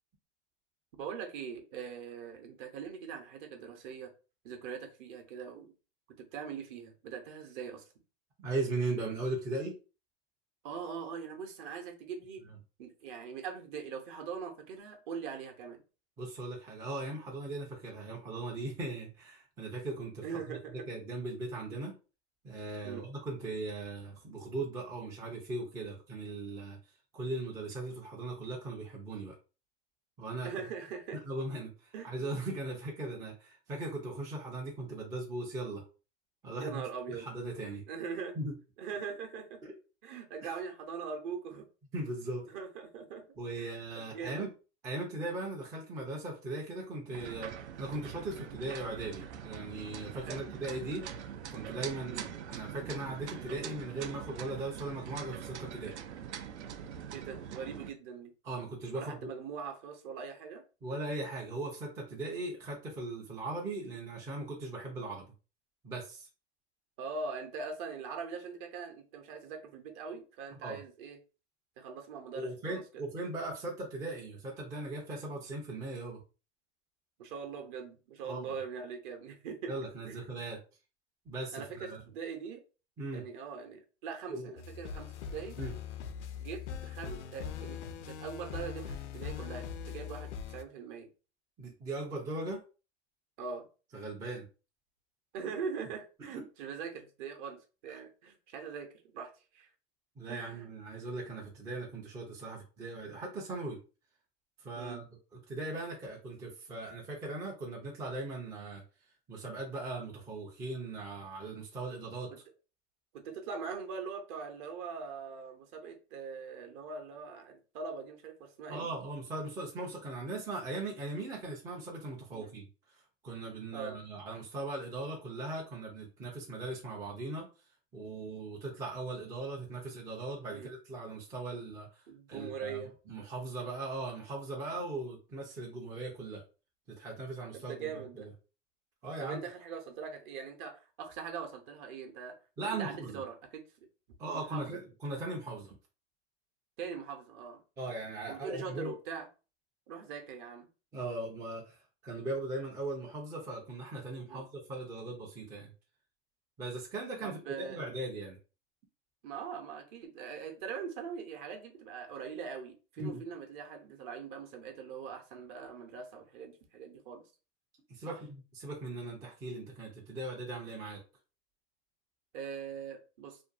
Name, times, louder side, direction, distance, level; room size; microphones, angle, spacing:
voice 1, 1.0-4.1 4.4-5.7 6.2-7.8 10.6-12.4 12.8-15.8 20.2-20.9 22.8-23.0 30.4-31.2 31.9-32.1 36.6-37.3 37.9-38.4 38.8-39.6 40.0-41.7 42.5-43.3 43.6-43.7 44.0-44.5 48.3-48.4 50.3-50.5 52.1-52.2 57.1-58.3 58.9-60.6 67.0-71.2 71.8-73.0 77.2-79.7 80.1-80.2 81.5-82.6 83.1-85.6 86.4-87.8 88.1-91.1 93.4-93.7 95.3-99.7 100.3-100.7 104.8-105.0 112.3-112.4 113.1-118.9 122.3-122.5 123.7-124.0 130.5-130.7 132.1-132.9 137.5-138.3 139.2-142.3 142.7-143.6 144.3-144.8 146.8-147.6 148.3-149.2 149.9-150.7 154.3-154.5 157.2-157.8 159.2-167.2 168.1-168.2 172.3-173.4, right 6 dB, 45° right, 0.7 m, -42 dB
voice 2, 8.4-9.8 16.2-20.6 20.9-22.0 22.4-26.8 27.1-29.3 30.2-30.5 31.3-35.8 36.4-37.8 38.4-38.5 39.6-39.7 40.4-40.5 41.9-42.4 43.4-44.5 44.8-47.5 47.8-51.1 51.5-55.9 58.4-59.3 60.8-65.3 65.8-66.3 70.6-70.8 72.3-76.2 78.2-78.6 79.7-80.6 81.3-82.0 83.0-83.2 84.3-84.5 85.6-85.7 91.6-92.6 93.9-94.5 96.3-96.4 97.9-98.0 100.2-103.8 104.6-105.1 105.5-108.8 109.3-112.3 118.7-127.5 127.9-132.0 132.3-136.4 136.9-138.3 139.0-139.4 142.6-143.2 144.2-145.7 147.8-149.0 150.9-155.7 156.6-158.4 163.0-163.2 167.9-171.0, right 2 dB, 10° right, 0.3 m, -39 dB
sound 1, 47.1-57.9, right 8 dB, 80° right, 0.5 m, -43 dB
sound 2, 84.6-90.6, left 8 dB, 85° left, 0.5 m, -41 dB
2.5 x 2.2 x 2.5 m
hypercardioid pair, 130°, 34 cm